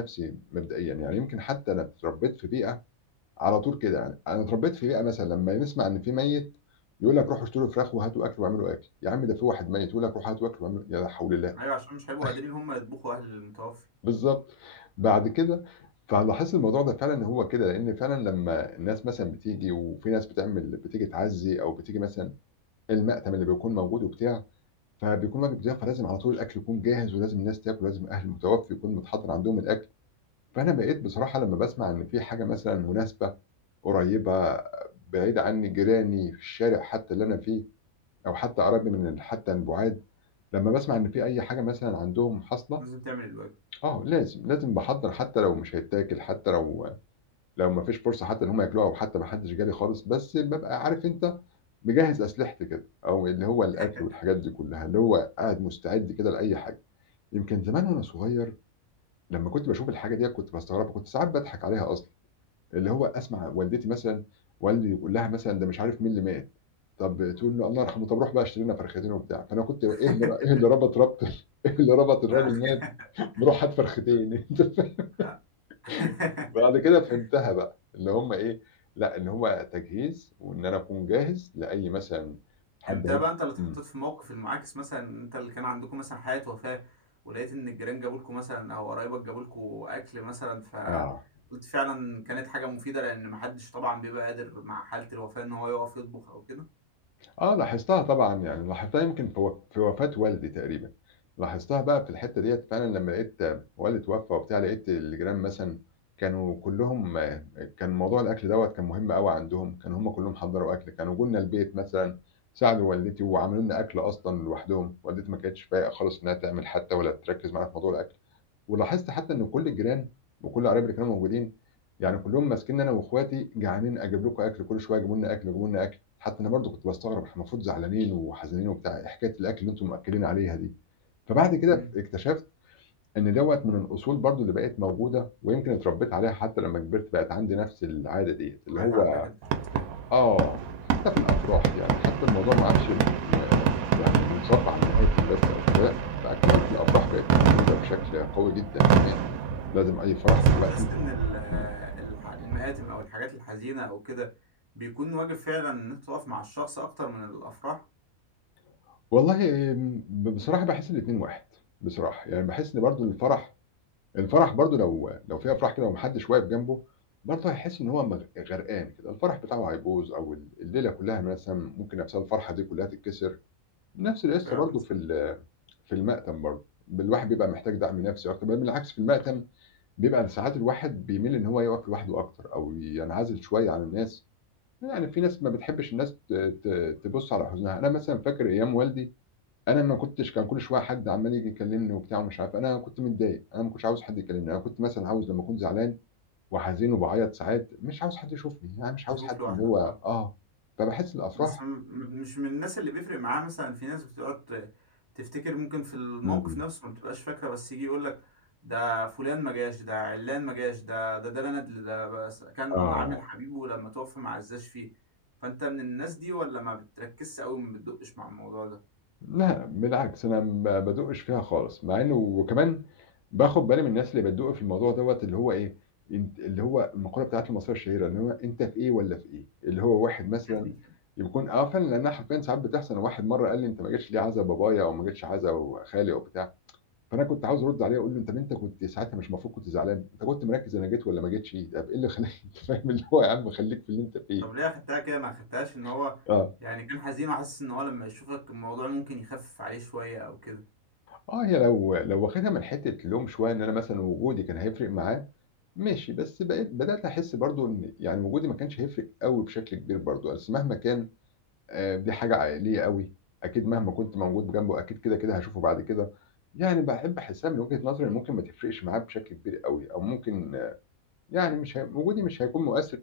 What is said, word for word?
نفسي مبدئيًا، يعني يمكن حتى أنا اتربيت في بيئة على طول كده يعني، أنا اتربيت في بيئة مثلًا لمّا نسمع إن في ميت يقول لك روحوا اشتروا فراخ وهاتوا أكل واعملوا أكل، يا عم ده في واحد ميت يقول لك روحوا هاتوا أكل واعملوا يا لا حول الله! أيوه، عشان مش هيبقوا قادرين هم يطبخوا أهل المتوفي. بالضبط. بعد كده فلاحظت الموضوع ده فعلًا هو كده، لإن فعلًا لمّا الناس مثلًا بتيجي وفي ناس بتعمل بتيجي تعزّي أو بتيجي مثلًا المأتم اللي بيكون موجود وبتاع، فبيكون واجب ضيافة لازم على طول الأكل يكون جاهز ولازم الناس تاكل ولازم أهل المتوفي يكون متحضّر عندهم الأكل. فأنا بقيت بصراحة لمّا باسمع إن في حاجة مثلًا مناسبة قريّبة بعيدة عني، جيراني، في الشارع حتى اللي أنا فيه أو حتى قرايبي من ال حتى البُعاد، لمّا باسمع إن في أي حاجة مثلًا عندهم حاصلة لازم تعمل الواجب. آه، لازم، لازم باحضّر حتى لو مش هيتاكل، حتى لو لو ما فيش فرصة حتى إن هم ياكلوها أو حتى ما حدش جه لي خالص، بس بابقى عارف أنت مجهّز أسلحتي كده، أو اللي هو الأكل والحاجات دي كلّها، اللي هو قاعد مستعد كده لأي حاجة. يمكن زمان وأنا صغير لمّا كنت باشوف الحاجة ديّة كنت باستغربها، كنت ساعات باضحك عليها أصلًا، اللي هو أسمع والدتي مثلًا والدي يقول لها مثلًا ده مش عارف مين اللي مات، طب تقول له الله يرحمه، طب روح بقى اشتري لنا فرختين وبتاع، فأنا كنت إيه اللي ر إيه اللي ربط ربط إيه اللي ربط الراجل مات بروح هات فرختين أنت فاهم؟ آه. بعد كده فهمتها بقى، اللي هم إيه، لأ إن هو تجهيز وإن أنا أكون جاهز لأي مثلًا حد إمتى هييجي بقى أنت اللي إمم. اتحطيت في الموقف المعاكس مثلًا، أنت اللي كان عندكم مثلًا حالة وفاة، ولقيت إن الجيران جابوا لكم مثلًا أو قرايبك جابوا لكم أكل مثلًا، آه. فقُلت فعلًا كانت حاجة مفيدة لإن ما حدش طبعًا بيبقى قادر مع حالة الوفاة إن هو يقف يطبخ أو كده؟ آه لاحظتها طبعًا، يعني لاحظتها يمكن في و في وفاة والدي تقريبًا، لاحظتها بقى في الحتّة ديّة فعلًا لمّا لقيت والدي اتوفى وبتاع، لقيت الجيران مثلًا كانوا كلّهم كان موضوع الأكل دوّة كان مهم أوي عندهم، كانوا هم كلّهم حضّروا أكل، كانوا جُه لنا البيت مثلًا ساعدوا والدتي وعملوا لنا أكل أصلًا لوحدهم، والدتي ما كانتش فايقة خالص إنها تعمل حتى ولا تركّز معانا في موضوع الأكل، ولاحظت حتى إن كل الجيران وكل قرايبي اللي كانوا موجودين، يعني كلّهم ماسكينّي أنا وأخواتي جعانين أجيب لكم أكل، كل شوية جيبوا لنا أكل، جيبوا لنا أكل. حتى أنا برضه كنت باستغرب إحنا المفروض زعلانين وحزينين وبتاع، إيه حكاية الأكل اللي أنتم مأكّلين عليها دي؟ فبعد كده إمم. اكتشفت إن دوّة من الأصول برضه اللي بقت موجودة ويمكن اتربيت عليها حتى لمّا كبرت بقت عندي نفس العادة ديّة، اللي بقيت عندك هو أنت شخصيًا. آه، حتى في الأفراح يعني حتى الموضوع ما عادش م يعني منصب على المآتم بس أو كده، لأ كمان في الأفراح بقت موجودة بشكل قوي جدًا كمان، لازم أي فرح بس بتحس دلوقتي إن ال الح المآتم أو الحاجات الحزينة أو كده، بيكون واجب فعلًا إن أنت تقف مع الشخص أكتر من الأفراح؟ والله آمم، ب بصراحة باحس الاتنين واحد، بصراحة، يعني باحس إن برضه الفرح الفرح برضه لو لو في أفراح كده وما حدش واقف جنبه، برضه هيحس إن هو مغ غرقان كده، الفرح بتاعه هيبوظ أو ال الليلة كلّها مثلًا ممكن نفسها الفرحة دي كلّها تتكسر، نفس القصة فعلًا برضه في صح. ال في المأتم برضه، ب الواحد بيبقى محتاج دعم نفسي أكتر، بل بالعكس في المأتم بيبقى ساعات الواحد بيميل إن هو يقف لوحده أكتر أو ينعزل شوية عن الناس، يعني في ناس ما بتحبش الناس ت ت تبُص على حزنها، أنا مثلًا فاكر أيام والدي أنا ما كنتش كان كل شوية حد عمّال ييجي يكلمني وبتاع ومش عارف أنا كنت متضايق، أنا ما كنتش عاوز حد يكلمني، أنا كنت مثلًا عاوز لمّا أكون زعلان وحزين وباعيّط ساعات، مش عاوز حد يشوفني، يعني مش عاوز حد تشوف اللي هو لوحدك آه. آه، فباحس بس الأفراح م م مش من الناس اللي بيفرق معاها مثلًا في ناس بتقعد ت تفتكر ممكن في الموقف إمم، نفسه ما بتبقاش فاكرة، بس ييجي يقول لك ده فلان ما جاش، ده علان ما جاش، ده ده ده ندل، ده بس كان عامل آه، حبيبه لمّا توفى ما عزّاش فيه، فأنت من الناس دي والّا ما بتركّزش أوي ما بتدُقّش مع الموضوع ده؟ لأ بالعكس أنا ما بادوقش فيها خالص، مع إنه وكمان باخد بالي من الناس اللي بتدوق في الموضوع دوّة اللي هو إيه، أنت اللي هو المقولة بتاعة المصرية الشهيرة، اللي هو أنت في إيه والّا في إيه، اللي هو واحد مثلًا يكون آه فعلًا لأنها حرفيًا ساعات بتحصل، واحد مرّة قال لي: "أنت ما جيتش ليه عزا بابايا أو ما جيتش عزا خالي أو بتاع." فأنا كنت عاوز أرُد عليه أقول له: "أنت أنت كنت ساعتها مش المفروض كنت زعلان، أنت كنت مركّز أنا جيت والّا ما جيتش، طب إيه اللي خلاك" أنت فاهم اللي هو يا عم خلّيك في اللي أنت فيه. طب ليه أخدتها كده، ما أخدتهاش إن هو آه. يعني كان حزين وحاسس إن هو لمّا يشوفك الموضوع ممكن يخفف عليه شوية أو كده؟ آه، هي لو لو واخدها من حتّة لوم شوية إن أنا مثلًا وجودي كان هيفرق معاه، ماشي، بس بقيت بدأت أحس برضه إن يعني وجودي ما كانش هيفرق أوي بشكل كبير برضه، أصل مهما كان آآ دي حاجة عائلية أوي، أكيد مهما كنت موجود جنبه أكيد كده، كده هاشوفه بعد كده، يعني باحب أحسّها من وجهة نظري إن ممكن ما تفرقش معاه بشكل كبير أوي، أو ممكن آه، يعني مش هي وجودي مش هيكون مؤثر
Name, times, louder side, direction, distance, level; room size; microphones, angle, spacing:
voice 1, 0.0-2.8 3.4-6.5 7.0-11.6 12.2-12.3 14.0-15.8 16.1-22.3 22.9-24.4 25.0-29.8 30.5-33.3 33.8-37.6 38.2-40.0 40.5-42.8 43.8-47.0 47.6-51.4 51.8-56.7 57.3-58.5 59.3-62.0 62.7-64.2 64.6-66.4 67.0-72.8 73.2-75.3 75.9-76.1 76.5-78.6 79.0-82.4 82.8-83.2 83.6-83.7 90.9-91.2 97.4-100.9 101.4-105.8 106.2-112.2 112.6-118.0 118.7-120.1 120.4-121.5 122.0-125.9 126.2-130.7 131.3-132.4 133.1-139.3 140.1-140.6 141.0-146.0 146.2-149.2 149.7-150.9 151.5-151.7 159.1-161.4 161.8-163.5 164.1-166.8 167.2-173.4 173.9-175.4 175.9-176.6 176.9-179.4 180.0-184.2 184.8-189.1 189.7-195.9 196.5-200.3 200.8-201.6 206.2-206.6 212.7-213.2 219.2-222.9 223.3-225.7 226.1-230.7 231.2-236.5 237.1-244.4 246.3-246.5 251.1-255.3 255.8-261.1 261.7-263.1 263.4-266.1 266.5-270.8 271.3-273.0, left 7 dB, 75° left, 1.0 m, -27 dB
voice 2, 11.5-13.8 42.8-43.5 53.8-53.9 69.9-70.3 72.3-73.1 75.2-75.3 75.8-76.6 77.1-77.2 82.9-86.9 87.2-91.1 91.5-96.6 131.7-131.9 138.7-139.3 139.7-139.9 150.3-150.4 150.7-154.3 154.7-157.8 174.4-174.7 199.1-199.9 201.3-204.7 205.1-208.2 208.6-214.9 215.4-218.8 230.5-230.8 244.4-246.2 246.6-250.6, equal, 20° right, 1.0 m, -34 dB
Fireworks, 139.4-153.0, right 6 dB, 85° right, 1.1 m, -24 dB
3.0 x 2.4 x 3.7 m
omnidirectional pair, 1.5 m